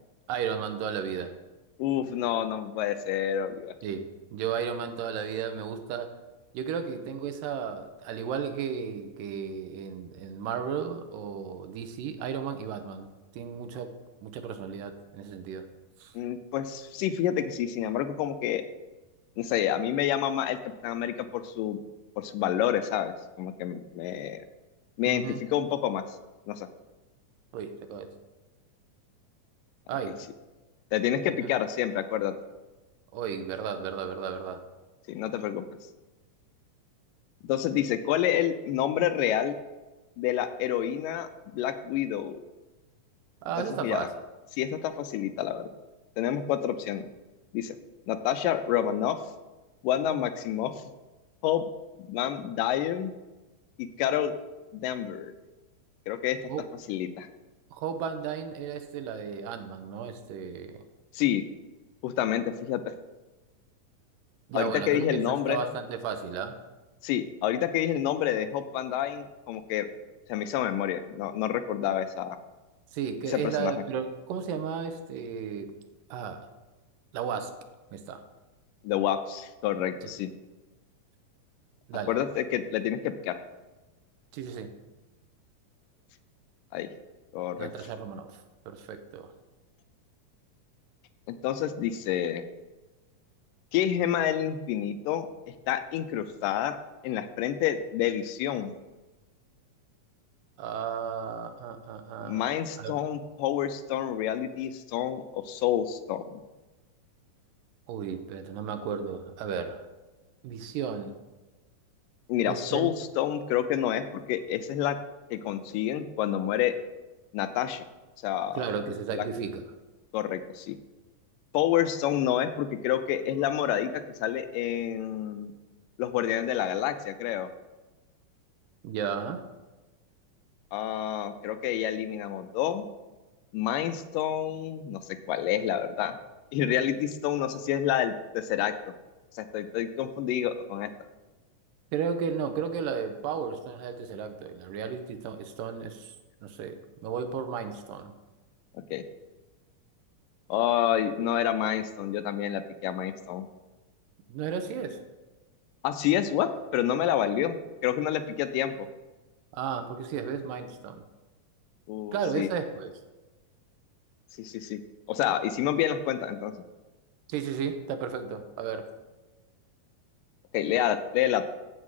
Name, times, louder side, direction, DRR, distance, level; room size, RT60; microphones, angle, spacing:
voice 1, 0.3-1.3 3.8-6.1 6.5-13.1 13.3-15.7 16.0-16.1 25.1-25.4 27.5-28.1 29.9-30.3 31.3-31.5 33.1-34.6 43.4-44.1 56.5-56.6 57.7-60.8 64.5-66.6 72.9-75.7 76.1-76.5 77.1-77.5 77.9-78.2 80.0-80.1 81.9-82.1 84.3-84.7 87.6-88.4 88.7-89.3 100.6-102.4 102.8-102.9 107.9-109.9 110.4-111.2 112.4-112.9 118.5-119.7 128.8-129.5 141.9-146.2 146.4-148.1 154.3-155.0 159.5-161.0 162.1-162.9 167.3-168.9, right 7 dB, 85° right, 8 dB, 2.4 m, -34 dB
voice 2, 1.8-3.7 16.1-18.6 19.4-20.6 20.8-21.8 22.2-24.4 25.0-26.0 26.5-26.7 30.9-32.3 35.1-35.6 37.4-39.6 40.2-42.4 43.8-44.1 44.5-45.7 46.2-47.1 47.5-47.8 48.1-49.2 49.8-50.7 51.4-51.7 52.0-53.1 53.8-54.3 54.7-55.3 56.1-56.4 56.9-57.3 61.1-61.4 62.0-62.9 64.5-65.7 67.0-69.9 70.3-72.4 73.3-73.7 78.8-80.3 82.1-83.4 86.7-86.9 87.3-87.7 91.3-92.5 93.7-95.3 95.7-96.8 97.0-98.8 102.2-106.4 112.3-115.0 115.3-116.8 117.3-117.9 118.2-118.6 119.1-119.2 120.1-120.8 121.5-123.9 124.2-125.5 126.0-127.5 130.7-132.9 133.5-136.2 136.5-138.9 139.3-140.9 148.9-149.0 150.5-153.5 155.8-158.9 161.9-162.5 164.4-164.8 165.1-166.5 170.5-171.5, left 11 dB, 90° left, 10 dB, 2.2 m, -28 dB
8.1 x 7.4 x 4.8 m, 1.1 s
omnidirectional pair, 3.8 m